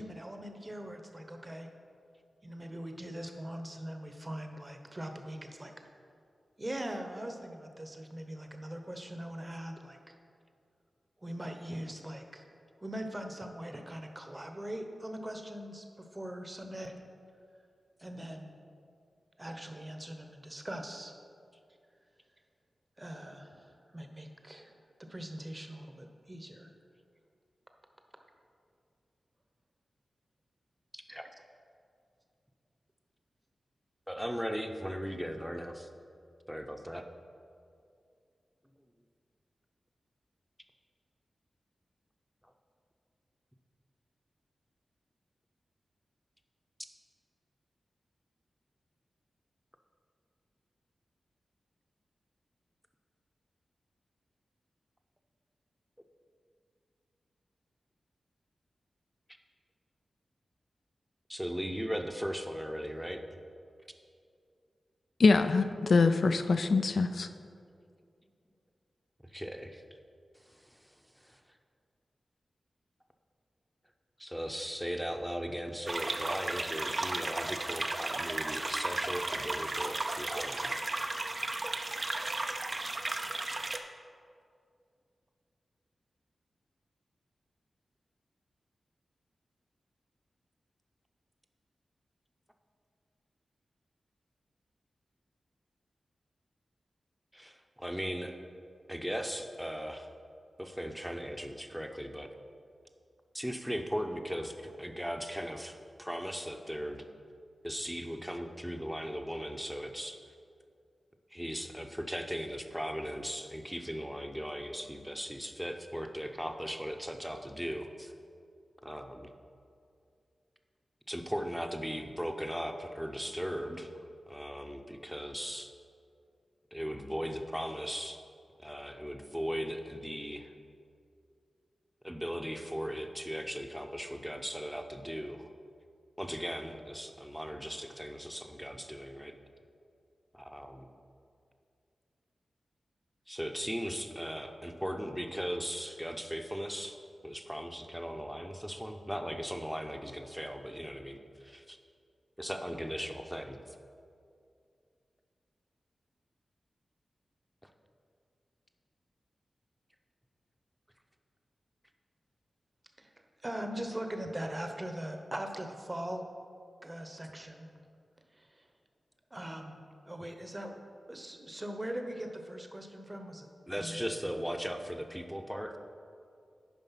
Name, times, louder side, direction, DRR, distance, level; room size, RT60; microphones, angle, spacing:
voice 1, 0.0-1.7 2.4-5.7 6.6-10.1 11.2-12.4 12.8-16.9 18.0-18.6 19.4-21.1 23.0-24.7 25.1-26.7 163.0-163.1 163.4-166.2 166.8-167.7 168.3-168.7 169.3-170.8 171.1-173.5 173.7-174.2, right 1 dB, 25° right, 5 dB, 1.0 m, -41 dB
voice 2, 30.9-31.3 34.1-35.9 36.5-37.0 42.4-42.5 61.3-63.4 67.6-67.7 69.3-69.8 70.3-71.4 74.2-80.8 81.1-81.7 97.3-98.3 98.9-100.1 100.6-102.3 103.3-107.0 107.6-110.2 111.3-118.1 118.8-119.3 121.1-123.9 124.3-125.7 126.7-128.2 128.6-130.5 132.0-135.5 136.2-139.3 140.3-140.9 143.3-147.0 147.2-151.8 152.4-153.8 157.6-157.7 173.7-175.8, equal, ahead, 5 dB, 0.8 m, -38 dB
voice 3, 65.2-67.3, left 4 dB, 70° left, 9 dB, 0.5 m, -24 dB
sound 1, 75.9-83.8, right 2 dB, 45° right, 0.6 m, -34 dB
9.2 x 5.2 x 5.8 m, 2.4 s
cardioid pair, 60°, 0 cm